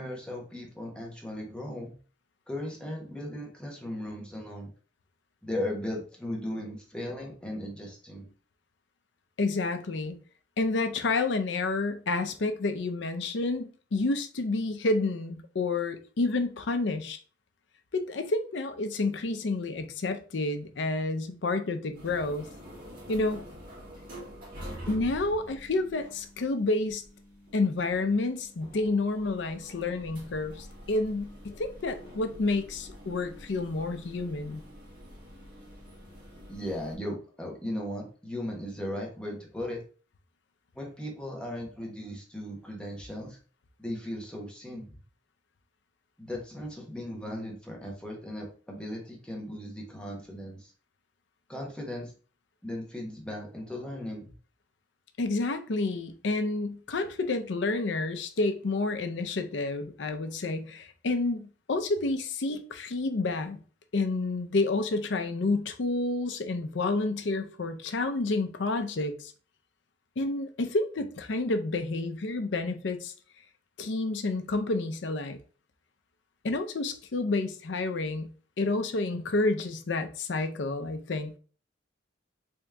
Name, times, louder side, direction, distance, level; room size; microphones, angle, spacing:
voice 1, 0.0-1.9 2.5-4.7 5.4-8.3 36.5-39.8 40.7-43.4 43.8-44.9 46.2-50.7 51.5-52.1 52.6-54.3, left 1 dB, 5° left, 1.0 m, -37 dB
voice 2, 9.4-10.2 10.6-17.2 17.9-22.5 23.1-23.4 24.9-27.0 27.5-34.6 55.2-63.6 63.9-69.3 70.2-73.1 73.8-75.4 76.4-78.3 78.6-81.3, left 3 dB, 70° left, 0.5 m, -29 dB
sound 1, 21.9-37.0, equal, 50° right, 1.7 m, -47 dB
3.6 x 3.0 x 3.3 m
head